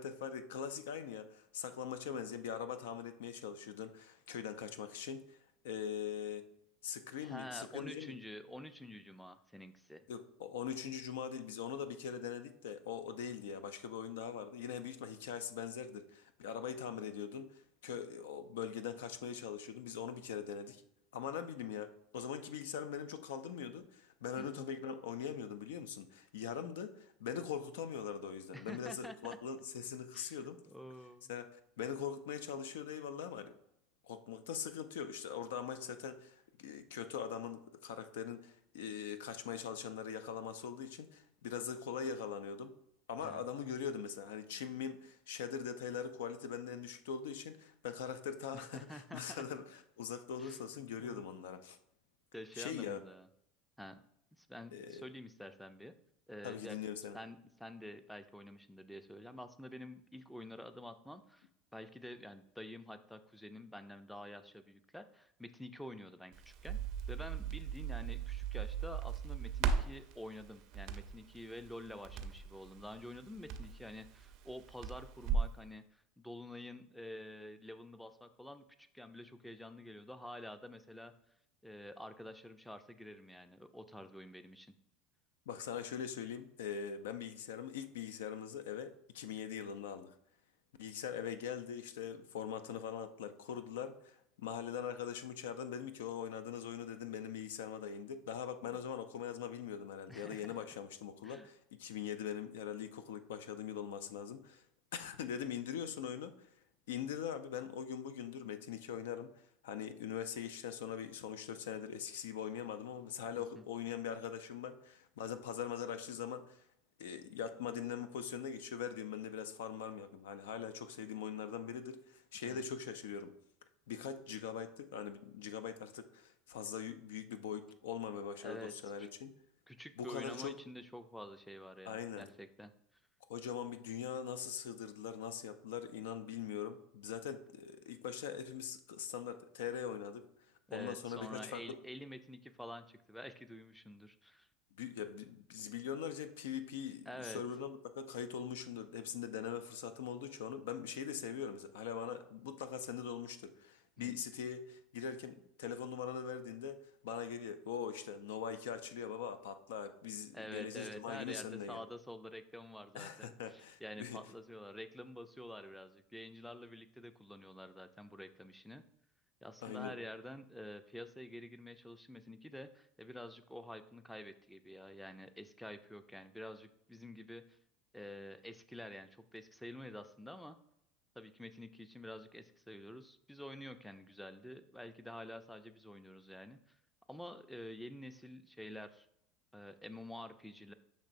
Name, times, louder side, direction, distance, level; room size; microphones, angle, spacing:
voice 1, 0.0-5.4 5.6-6.4 6.8-8.2 10.1-20.8 21.1-30.6 31.3-33.5 34.0-42.7 43.1-51.8 52.5-53.0 54.7-55.1 56.4-57.2 85.5-90.1 90.8-104.6 104.9-106.5 106.9-109.3 109.6-116.6 117.0-123.3 123.9-129.3 130.0-130.5 131.9-132.3 133.3-140.3 140.7-141.6 144.7-161.8 162.9-164.2 169.6-170.0, left 8 dB, 90° left, 0.3 m, -42 dB
voice 2, 7.2-10.0 24.4-24.6 28.5-29.4 30.1-31.3 43.2-43.4 48.5-49.4 50.4-50.6 51.0-51.2 52.3-53.3 53.8-54.0 54.4-55.9 56.3-56.8 57.1-66.8 67.1-81.1 81.6-84.7 100.1-100.6 101.2-101.5 113.4-113.6 122.4-122.6 128.4-128.7 129.0-129.1 129.7-132.7 140.7-144.5 147.1-147.4 154.0-154.1 160.3-168.8 169.4-177.6 177.9-180.6 181.2-186.8 187.1-189.1 189.5-190.7, left 1 dB, 5° left, 0.3 m, -49 dB
Crackle, 66.3-75.6, right 6 dB, 55° right, 0.5 m, -39 dB
6.5 x 3.0 x 2.5 m
supercardioid pair, 105°, 0 cm